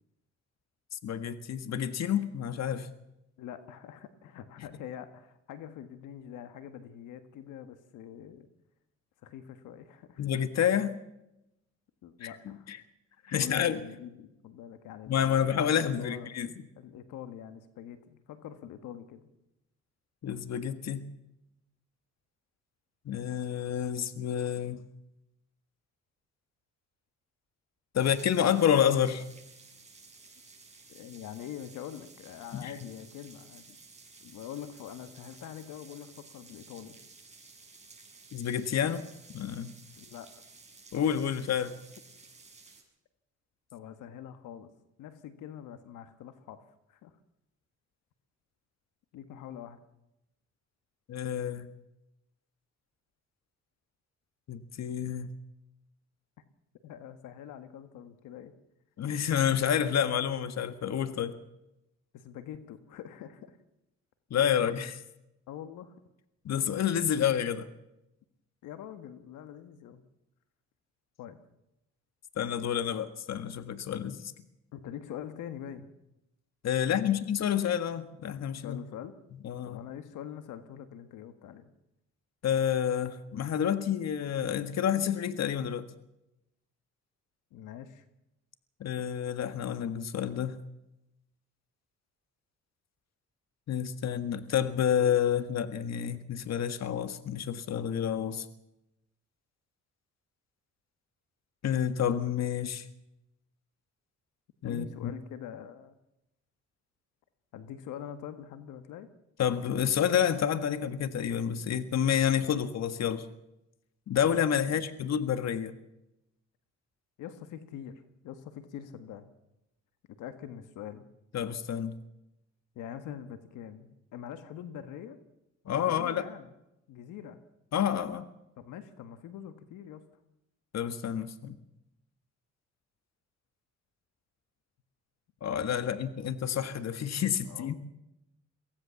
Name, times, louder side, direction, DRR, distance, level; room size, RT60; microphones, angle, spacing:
voice 1, 0.9-2.9 10.2-10.9 12.2-12.8 13.2-13.8 15.1-16.5 20.2-21.1 23.0-24.8 27.9-29.2 32.5-32.7 38.3-39.1 39.3-39.7 40.9-41.7 51.1-51.7 54.5-55.3 59.0-61.4 64.3-65.0 66.4-67.7 72.4-74.3 76.6-78.8 79.4-79.8 82.4-85.9 88.8-90.6 93.7-98.5 101.6-102.9 104.6-105.1 109.4-113.3 114.1-115.7 121.3-122.0 125.6-126.2 127.7-128.3 130.7-131.5 135.4-137.7, left 9 dB, 60° left, 11 dB, 1.7 m, -29 dB
voice 2, 3.4-8.5 9.2-10.3 12.0-12.7 13.3-15.4 15.7-16.3 16.8-19.3 30.9-33.8 34.2-37.0 40.0-40.3 43.7-44.7 45.0-46.6 46.9-47.1 49.1-49.8 56.8-58.5 62.1-63.6 65.5-65.9 68.6-70.0 71.2-71.4 74.7-75.9 76.8-77.2 78.6-79.2 79.6-81.7 87.5-88.0 104.7-106.0 107.5-109.1 114.7-114.8 117.2-119.3 120.2-121.1 122.7-125.2 125.8-126.5 126.9-127.4 128.6-130.1 135.8-136.3 137.4-137.7, left 9 dB, 90° left, 10 dB, 1.7 m, -44 dB
sound 1, 28.0-42.8, right 4 dB, 20° right, 7.4 m, -54 dB
24.0 x 16.5 x 7.1 m, 0.87 s
cardioid pair, 90°, 30 cm